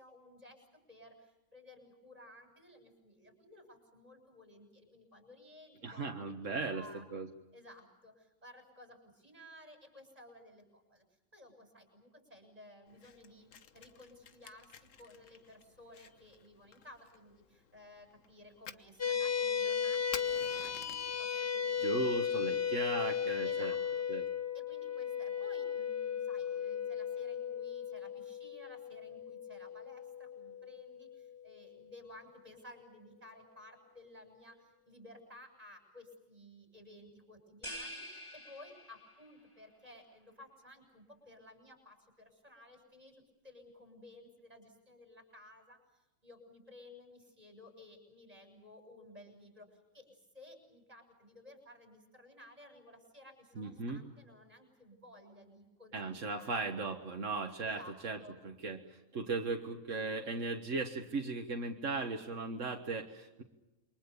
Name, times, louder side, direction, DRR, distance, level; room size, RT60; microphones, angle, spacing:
voice 1, 0.0-7.1 7.5-11.1 11.3-22.8 23.4-24.1 24.5-56.6 57.6-58.4, left 1 dB, 30° right, 4 dB, 7.0 m, -56 dB
voice 2, 5.8-6.9 7.1-7.3 21.8-23.7 24.1-24.2 53.6-54.0 55.9-63.4, right 3 dB, 80° right, 4 dB, 1.9 m, -37 dB
Fire, 12.9-21.3, left 7 dB, 90° left, 1.5 m, -52 dB
sound 1, 19.0-31.6, left 7 dB, 50° left, 1.8 m, -36 dB
sound 2, 37.6-39.3, equal, 25° left, 4.1 m, -46 dB
28.0 x 24.5 x 7.0 m, 1.0 s
omnidirectional pair, 1.3 m